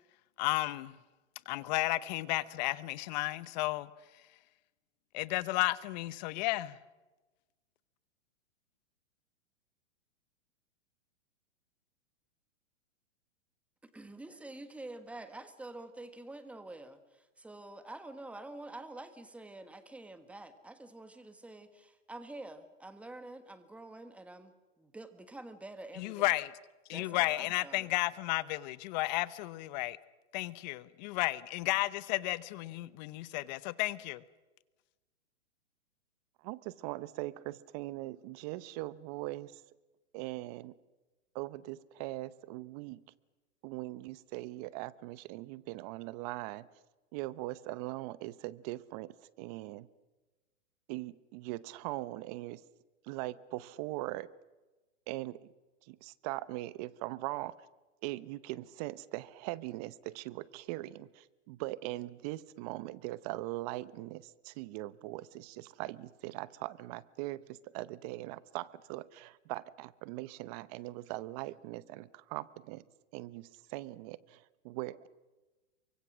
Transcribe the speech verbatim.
Um, I'm glad I came back to the affirmation line. So it does a lot for me. So yeah. You say you came back. I still don't think you went nowhere. So I don't know. I don't want. I don't like you saying I came back. I just want you to say I'm here. I'm learning. I'm growing, and I'm built, becoming better. Every you day. Right. That's you right. And I thank God for my village. You are absolutely right. Thank you. You're right. And God just said that too when you when you said that. So thank you. I just want to say, Christina, just your voice and over this past week, when you say your affirmation and you've been on the line, your voice alone is a difference in your tone and your, like before, and stop me if I'm wrong, it, you can sense the heaviness that you were carrying. But in this moment, there's a lightness to your voice. It's just like you said. I talked to my therapist the other day, and I was talking to her about the affirmation line, and it was a lightness and a confidence in you saying it, where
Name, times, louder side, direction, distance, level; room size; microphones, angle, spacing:
voice 1, 0.4-1.0 1.5-3.9 5.1-6.8 26.0-26.5 26.9-30.0 30.3-34.2, left 19 dB, 35° left, 0.9 m, -33 dB
voice 2, 13.9-26.4 26.9-27.9, right 2 dB, 5° right, 1.4 m, -47 dB
voice 3, 36.4-39.6 40.1-40.7 41.3-43.0 43.6-46.7 47.1-49.9 50.9-52.6 53.0-54.3 55.1-55.4 55.9-57.5 58.0-72.8 73.1-75.1, right 18 dB, 30° right, 0.8 m, -41 dB
28.0 x 24.0 x 6.3 m
hypercardioid pair, 145°, 38 cm